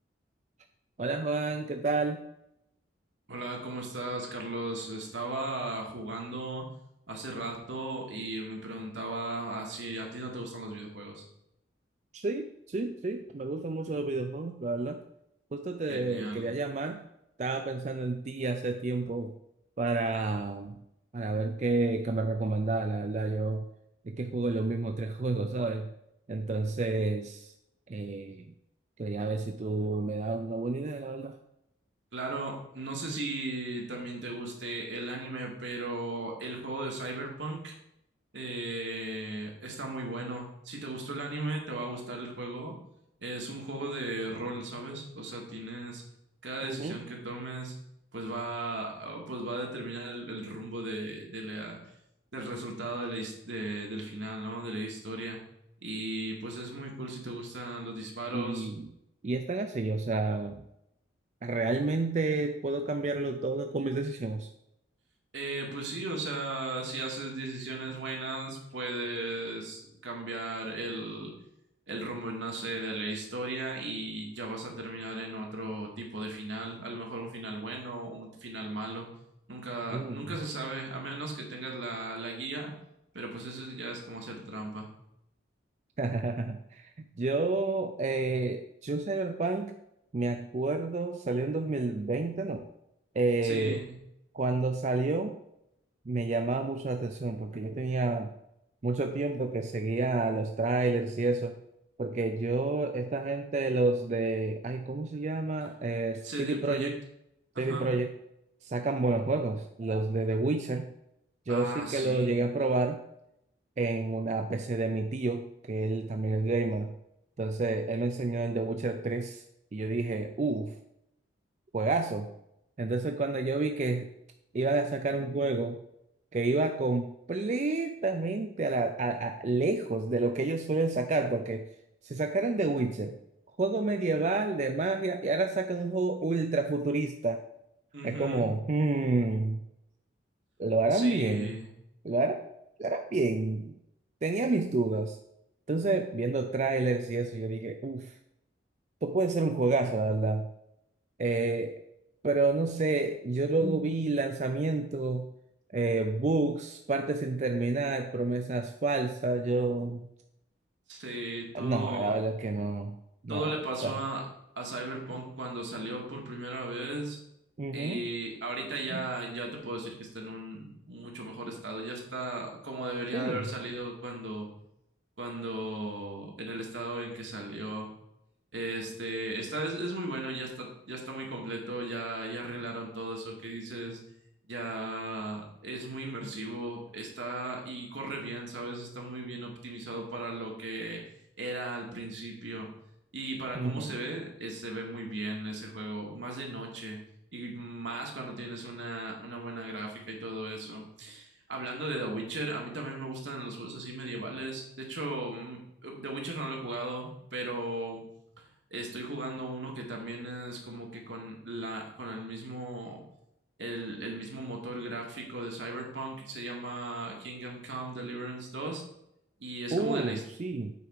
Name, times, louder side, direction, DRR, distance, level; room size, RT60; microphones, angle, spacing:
voice 1, 1.0-2.2 12.1-15.0 15.5-17.0 17.4-19.3 19.8-20.8 21.1-23.6 24.1-25.9 26.3-27.5 27.9-28.4 29.0-31.4 46.6-47.0 58.3-58.9 59.2-60.6 61.4-64.5 79.9-80.2 86.0-89.7 90.1-92.7 93.2-93.8 94.3-95.4 96.1-98.3 98.8-101.6 102.0-107.0 107.6-108.1 108.6-110.9 111.5-113.0 113.8-116.9 117.4-119.4 119.7-120.8 121.7-122.3 122.8-124.1 124.5-125.8 126.3-131.7 132.0-133.2 133.6-137.4 138.0-139.6 140.6-141.6 142.0-142.4 142.8-143.7 144.2-145.2 145.7-148.1 149.0-150.5 151.2-151.8 152.2-155.3 155.7-160.1 161.5-163.0 163.2-164.0 167.6-168.1 168.9-169.0 173.1-173.4 193.5-194.0 219.7-220.7, right 3 dB, 40° right, 6 dB, 0.4 m, -29 dB
voice 2, 3.3-6.6 7.1-11.2 15.9-16.5 32.1-37.7 38.3-42.7 43.2-46.0 46.4-47.7 48.1-51.8 52.3-55.4 55.8-58.7 65.3-71.3 71.9-79.1 79.5-82.7 83.1-84.9 93.4-94.0 106.2-106.9 107.6-107.9 111.5-112.4 137.9-138.5 140.9-141.7 160.9-162.1 163.3-164.3 164.6-167.2 167.7-174.5 175.2-177.9 178.5-184.0 184.4-191.0 191.4-192.7 193.1-197.0 197.3-208.0 208.7-213.0 213.6-218.8 219.4-220.2, right 2 dB, 80° right, 0 dB, 1.9 m, -37 dB
8.1 x 4.7 x 4.8 m, 0.80 s
head